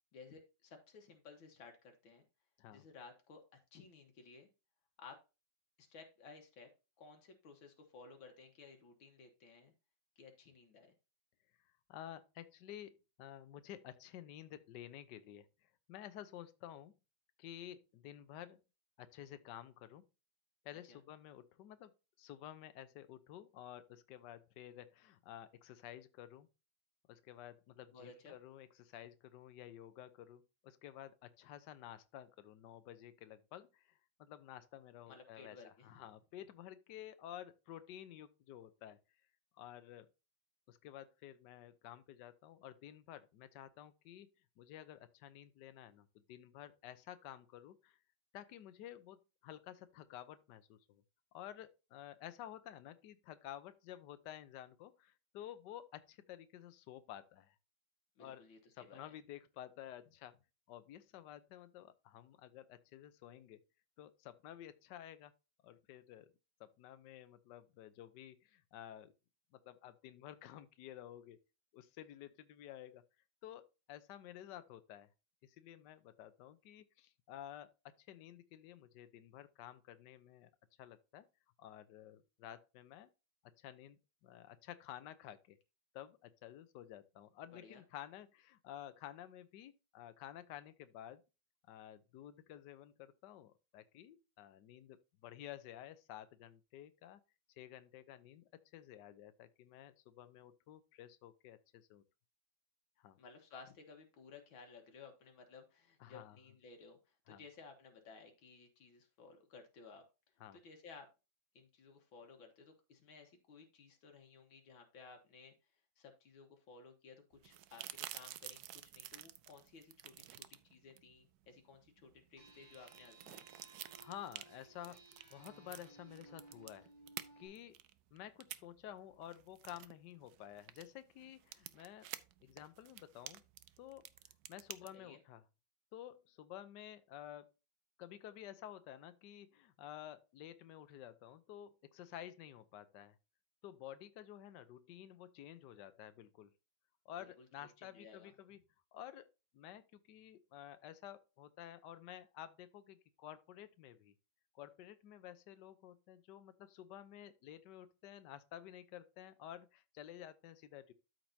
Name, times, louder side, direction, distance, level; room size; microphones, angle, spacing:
voice 1, 0.1-2.3 2.7-3.4 3.7-4.5 5.0-5.2 5.8-6.7 7.0-9.7 10.2-10.9 20.9-21.0 27.9-28.4 35.1-36.0 58.2-59.2 87.5-87.8 103.2-110.0 110.5-111.1 111.5-115.5 116.0-123.5 134.9-135.2 147.2-148.3, left 4 dB, 90° left, 2.0 m, -57 dB
voice 2, 11.9-16.9 17.4-18.6 19.0-20.0 20.6-21.9 22.2-26.5 27.1-39.0 39.6-40.1 40.7-44.3 44.6-48.0 48.3-51.0 51.3-57.5 58.2-58.4 58.7-60.4 60.7-63.6 64.0-65.3 65.6-66.3 66.6-69.1 69.5-71.4 71.7-73.0 73.4-75.1 75.4-77.7 78.0-80.5 80.8-81.2 81.6-83.1 83.6-85.6 85.9-91.2 91.7-97.2 97.6-102.0 103.0-103.2 106.0-106.4 107.3-107.4 110.4-110.6 124.0-125.0 125.3-126.9 127.4-127.8 128.1-132.1 132.4-133.4 133.8-134.0 134.5-135.4 135.9-137.5 138.0-143.2 143.6-146.5 147.1-148.6 148.9-149.3 149.5-154.1 154.5-160.9, left 12 dB, 70° left, 1.3 m, -52 dB
sound 1, 117.3-134.9, right 13 dB, 75° right, 0.9 m, -52 dB
sound 2, 122.4-127.5, right 2 dB, 30° right, 5.7 m, -60 dB
13.0 x 4.6 x 2.7 m
omnidirectional pair, 2.1 m